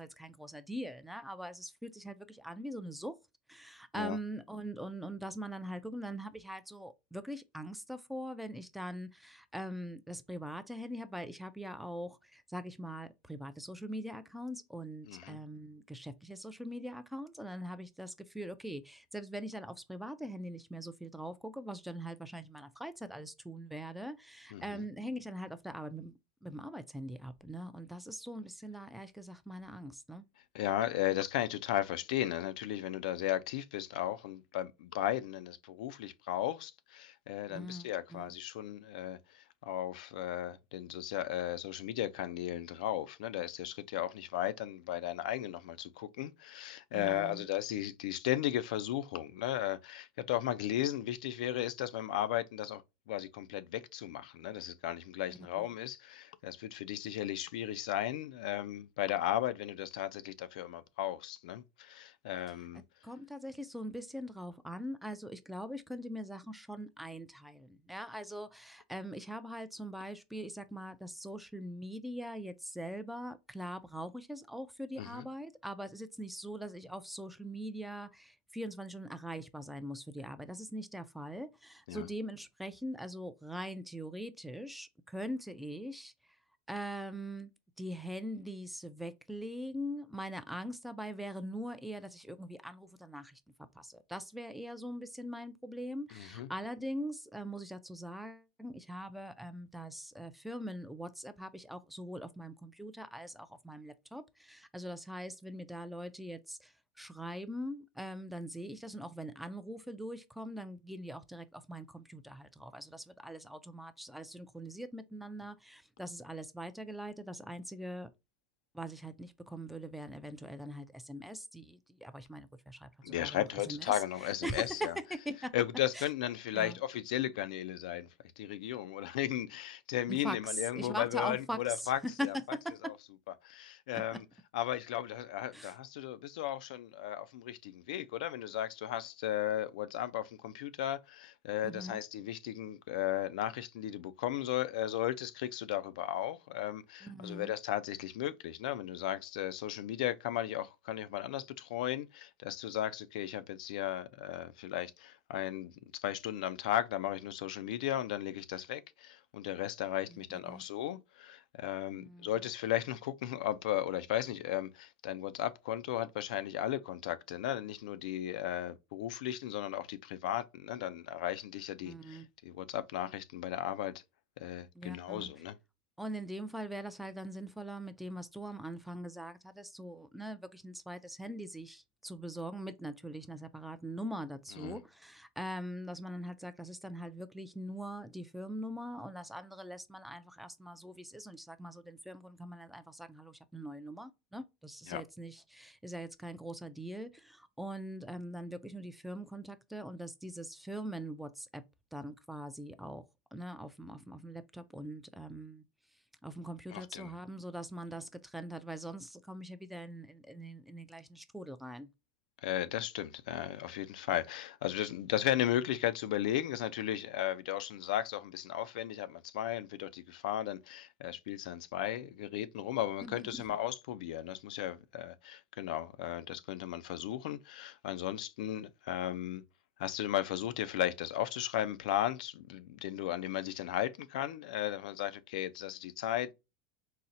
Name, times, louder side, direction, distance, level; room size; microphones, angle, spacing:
voice 1, 0.0-3.1 3.5-30.2 37.5-38.3 46.9-47.5 55.3-55.7 63.0-86.1 86.7-87.5 87.8-93.4 93.7-118.1 118.7-124.0 124.4-125.5 125.9-126.0 126.5-126.8 130.1-132.9 133.9-134.2 135.5-135.8 141.6-142.0 147.0-147.5 160.1-160.6 161.9-162.3 171.8-172.3 174.7-175.3 176.0-201.6 201.9-203.0 203.3-205.6 206.2-211.9 223.0-223.3, equal, ahead, 0.3 m, -42 dB
voice 2, 15.1-15.4 24.5-24.8 30.5-52.8 53.1-62.8 75.0-75.2 81.9-82.1 96.2-96.5 123.0-124.9 125.5-128.1 128.4-132.4 132.8-132.9 133.4-134.2 134.5-174.0 174.4-175.6 184.6-184.8 194.9-195.0 206.7-207.1 212.4-229.4 229.8-236.3, left 12 dB, 80° left, 0.3 m, -35 dB
4.0 x 2.0 x 2.5 m
supercardioid pair, 135°, 4 cm